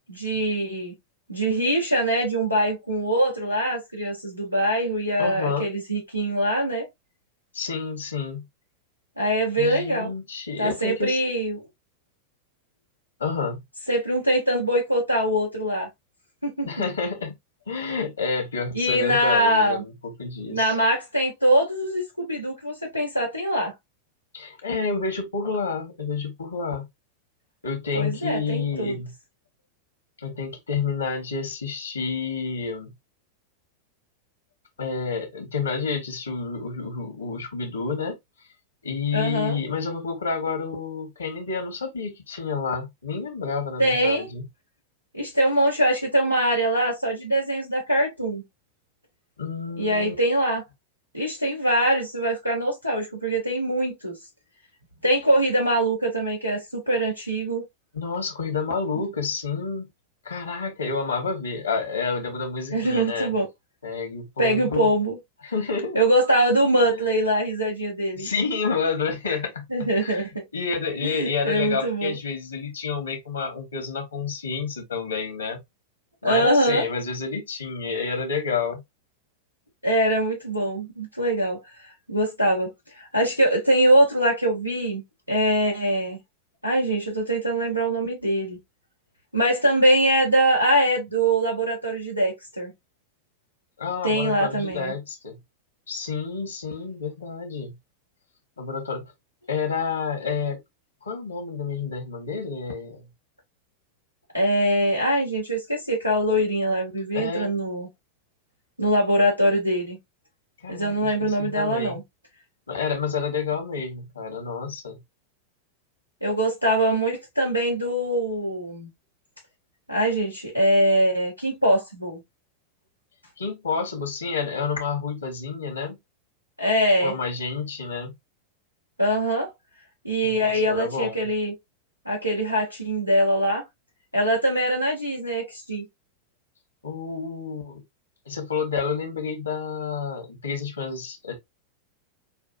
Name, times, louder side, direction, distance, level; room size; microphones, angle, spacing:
voice 1, 0.1-0.9 1.3-6.8 9.2-10.1 10.6-11.6 13.9-15.9 16.4-16.7 18.7-19.8 20.5-23.7 27.9-29.0 39.1-39.6 43.8-44.3 45.1-48.4 49.8-50.6 51.1-54.2 55.0-57.6 62.7-63.4 64.4-65.2 65.9-68.3 69.7-70.3 71.0-72.1 76.2-76.9 79.8-81.6 82.1-86.2 86.6-88.6 89.3-92.7 94.0-94.9 104.3-107.9 108.8-110.0 110.7-112.0 116.2-118.9 119.9-122.2 126.6-127.1 129.0-129.5 130.0-131.5 132.0-133.6 134.1-135.8, right 1 dB, 90° right, 1.6 m, -23 dB
voice 2, 5.2-5.7 7.5-8.5 9.6-11.2 13.2-13.6 16.7-17.3 17.7-20.7 24.3-26.9 27.6-29.1 30.2-32.9 34.8-38.2 38.8-44.4 49.4-50.1 57.9-59.9 60.2-63.3 63.8-64.9 65.4-66.0 66.9-67.0 68.1-70.3 70.5-75.6 76.2-78.8 93.8-95.4 95.9-97.7 98.6-99.0 99.5-100.6 101.0-103.0 107.1-107.5 110.6-112.0 112.7-115.0 123.4-126.0 127.0-128.1 130.2-131.3 136.8-137.8 138.2-141.4, left 5 dB, 75° left, 1.1 m, -29 dB
5.6 x 2.4 x 2.3 m
figure-of-eight pair, 90°, 0 cm